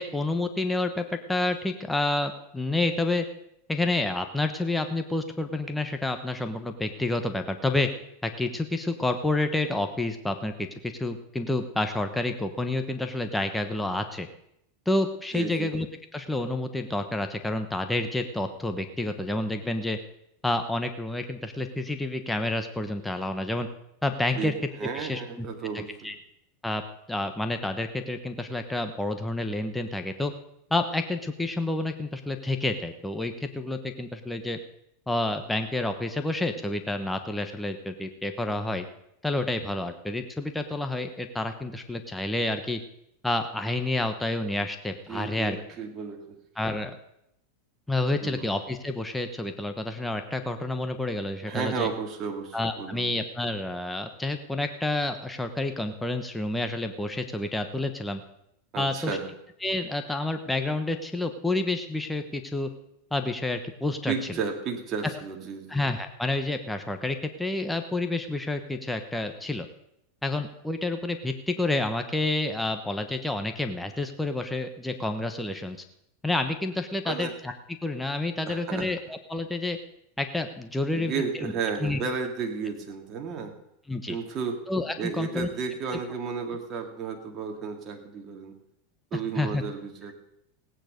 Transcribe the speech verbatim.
অনুমতি নেওয়ার ব্যাপারটা ঠিক আ নেই। তবে এখানে আপনার ছবি আপনি পোস্ট করবেন কিনা সেটা আপনার সম্পূর্ণ ব্যক্তিগত ব্যাপার। তবে আ কিছু, কিছু কর্পোরেটেড অফিস বা আপনার কিছু, কিছু কিন্তু আ সরকারি গোপনীয় কিন্তু আসলে জায়গাগুলো আছে। তো জি, সেই জি। জায়গাগুলোতে কিন্তু আসলে অনুমতির দরকার আছে। কারণ তাদের যে তথ্য ব্যক্তিগত যেমন দেখবেন যে আ অনেক রুমে কিন্তু আসলে সিসিটিভি ক্যামেরাস পর্যন্ত অ্যালাও না। যেমন আ জি, ব্যাংকের ক্ষেত্রে হ্যাঁ, বিশেষ করে তা তো হয়ে থাকে যে অবশ্যই। আ আ মানে তাদের ক্ষেত্রে কিন্তু আসলে একটা বড় ধরনের লেনদেন থাকে। তো আ একটা ঝুঁকির সম্ভাবনা কিন্তু আসলে থেকে যায়। তো ওই ক্ষেত্রগুলোতে কিন্তু আসলে যে আ ব্যাংকের অফিসে বসে ছবিটা না তুলে আসলে যদি পে করা হয়, তাহলে ওটাই ভালো। আর যদি ছবিটা তোলা হয় এ তারা কিন্তু আসলে চাইলে আরকি আ আইনি আওতায়ও নিয়ে আসতে জি, পারে জি, আরকি। ঠিক বলেছেন। আর আ হয়েছিল কি অফিসে বসে ছবি তোলার কথা শুনে আরেকটা ঘটনা মনে পড়ে গেল। সেটা হ্যাঁ, হলো হ্যাঁ, যে অবশ্যই, আ অবশ্যই বলুন। আমি আপনার আ যাই হোক কোন একটা সরকারি কনফারেন্স রুমে আসলে বসে ছবিটা তুলেছিলাম। আ তো আচ্ছা। সেখানে আ তা আমার ব্যাকগ্রাউন্ডে ছিল পরিবেশ বিষয়ক কিছু আ বিষয় আরকি পোস্টার ছিল। পিকচার, পিকচার এখন ছিল। জি, জি। হ্যাঁ, হ্যাঁ। মানে ওই যে আ সরকারি ক্ষেত্রেই আ পরিবেশ বিষয়ক কিছু একটা ছিল। এখন ঐটার উপরে ভিত্তি করে আমাকে আ বলা যায় যে অনেকে মেসেজ করে বসে যে কংগ্রাচুলেশনস। মানে আমি কিন্তু আসলে তাদের চাকরি করি না। আমি তাদের ওখানে আ বলা যায় যে একটা জরুরি গে ভিত্তির হ্যাঁ, মিটিং হ্যাঁ, এ বেড়াইতে গিয়েছেন, তাই না? জি। কিন্তু তো এ এখন এটা কনফারেন্স দেখে টেবল এ অনেকে বসে মনে করছে আপনি হয়তোবা ওখানে চাকরি করেন। খুবই মজার বিষয়।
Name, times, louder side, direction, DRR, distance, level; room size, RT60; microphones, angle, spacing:
voice 1, 0.0-3.3 3.7-7.9 8.2-14.3 14.9-15.9 16.1-20.0 20.4-23.7 24.0-24.5 24.8-25.5 25.7-26.1 26.6-26.8 27.1-30.3 30.7-34.6 35.1-38.9 39.2-42.8 43.2-45.6 46.6-46.9 47.9-51.9 52.5-58.2 58.8-59.2 59.6-62.7 63.1-64.4 65.7-69.7 70.2-75.8 76.2-77.5 77.8-79.8 80.2-81.5 81.8-82.0 83.9-84.2 84.7-85.5 89.1-89.6, left 2 dB, 5° left, 6 dB, 1.1 m, -29 dB
voice 2, 15.3-15.7 24.4-26.1 45.1-46.4 48.2-48.5 51.5-53.1 58.7-59.3 64.1-65.8 77.0-77.3 78.4-78.9 80.9-83.5 84.1-84.6 85.0-88.5 89.1-90.1, right 5 dB, 35° right, 3 dB, 2.4 m, -33 dB
17.5 x 9.0 x 5.2 m, 0.76 s
supercardioid pair, 120°, 0 cm